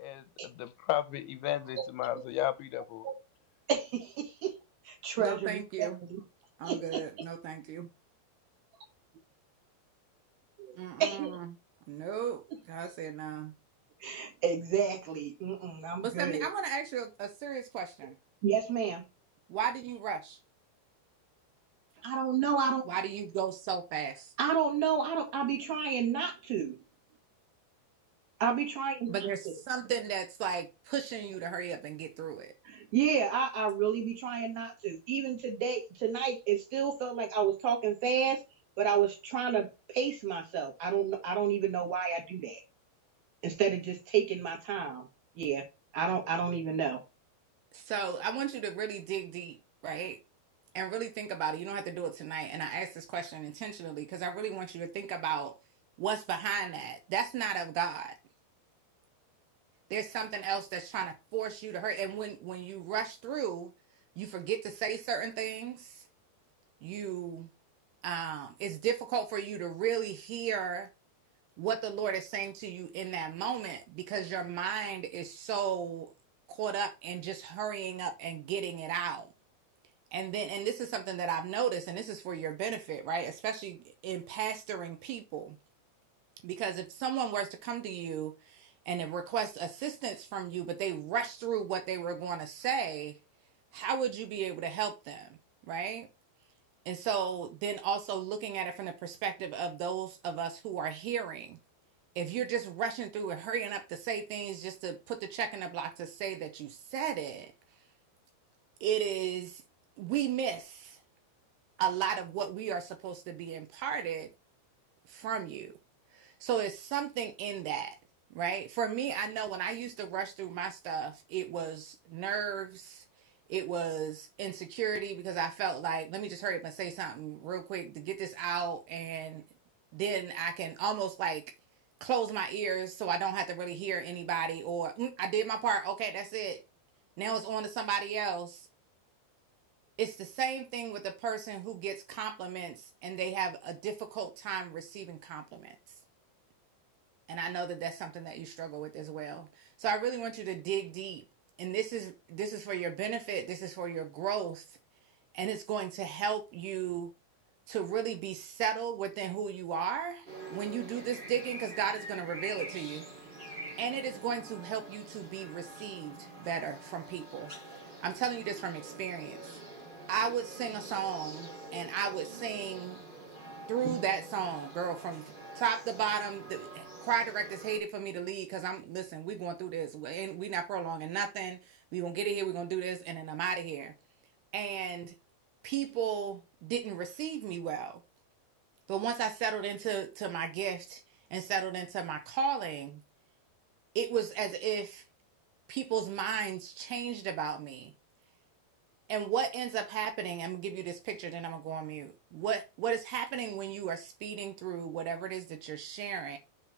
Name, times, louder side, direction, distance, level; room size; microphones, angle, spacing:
voice 1, 0.0-3.1, left 14 dB, 85° left, 3.0 m, -34 dB
voice 2, 3.7-4.6 4.8-6.2 6.6-7.0 10.6-11.4 14.0-16.4 18.4-19.0 22.0-22.8 24.4-26.8 28.4-29.1 32.6-38.4 38.8-42.6 43.4-45.1 45.4-45.6 45.9-47.0, right 8 dB, 60° right, 3.4 m, -31 dB
voice 3, 5.2-6.0 6.6-7.9 10.8-11.5 11.9-13.5 16.0-18.2 19.5-20.4 22.9-24.3 29.1-32.5 47.7-49.6 49.8-50.2 50.8-55.5 56.0-58.1 59.9-63.7 64.2-66.0 66.8-67.5 68.0-70.9 71.6-76.1 76.5-79.3 80.1-85.6 86.4-93.2 93.7-95.4 95.7-96.1 96.9-101.6 102.2-107.5 108.8-109.6 110.0-111.0 111.8-114.3 115.1-115.8 116.1-118.0 118.4-123.0 123.5-129.4 129.9-131.4 132.0-136.6 137.2-138.7 140.0-145.8 147.3-151.2 151.6-154.6 155.3-157.1 157.7-163.1 163.8-167.5 168.0-169.5 170.1-173.0 173.7-183.9 184.5-185.2 185.6-188.0 188.9-191.0 191.3-193.0 194.0-195.0 195.7-197.9 199.1-206.4, right 8 dB, 80° right, 2.6 m, -35 dB
sound 1, 160.2-177.8, right 2 dB, 35° right, 0.8 m, -46 dB
7.5 x 3.7 x 5.4 m
omnidirectional pair, 5.2 m